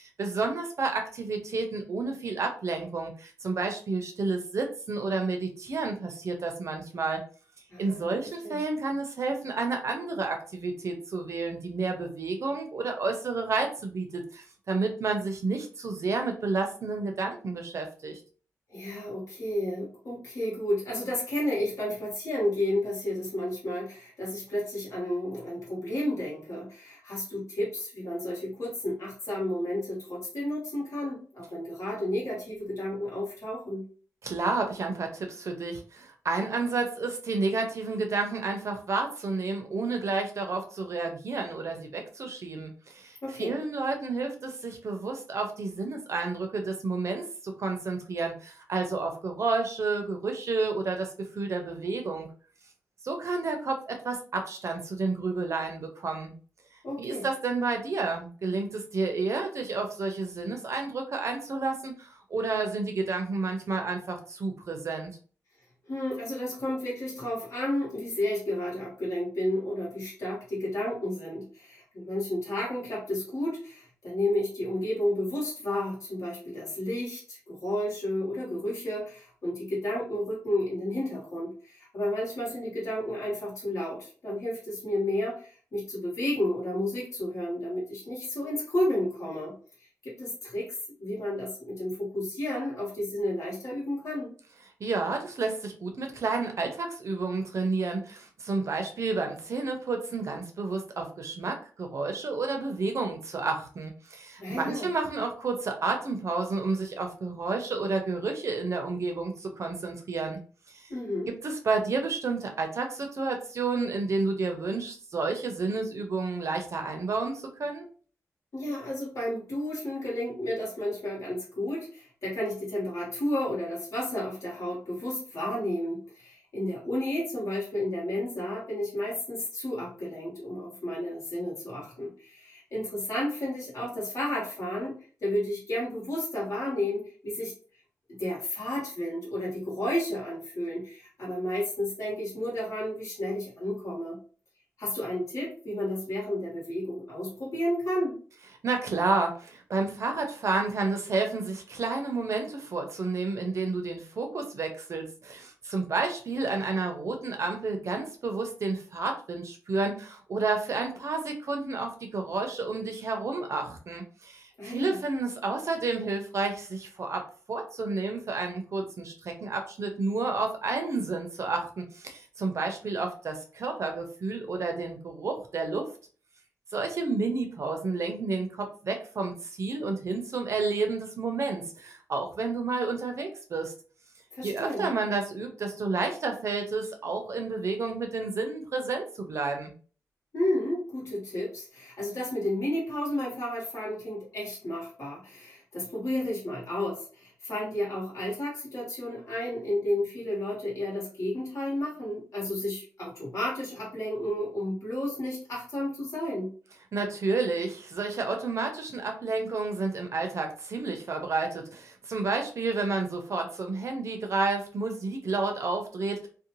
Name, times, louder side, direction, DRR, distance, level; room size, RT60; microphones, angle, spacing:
voice 1, 0.0-7.2 7.8-18.2 34.2-52.3 53.0-56.4 57.0-65.2 94.8-110.4 110.7-110.9 111.3-117.9 148.6-167.2 167.5-175.9 176.7-183.7 184.4-189.7 206.9-216.3, right 3 dB, 55° right, 4 dB, 0.6 m, -31 dB
voice 2, 7.7-8.0 8.4-8.6 18.7-33.9 43.2-43.5 56.8-57.2 65.9-89.5 90.0-94.3 104.4-104.9 110.9-111.3 118.5-137.5 138.1-144.2 144.8-148.2 164.6-165.0 184.3-184.9 190.3-206.5, left 1 dB, 55° left, -5 dB, 1.2 m, -32 dB
2.6 x 2.1 x 2.9 m, 0.41 s
wide cardioid pair, 140°, 6 cm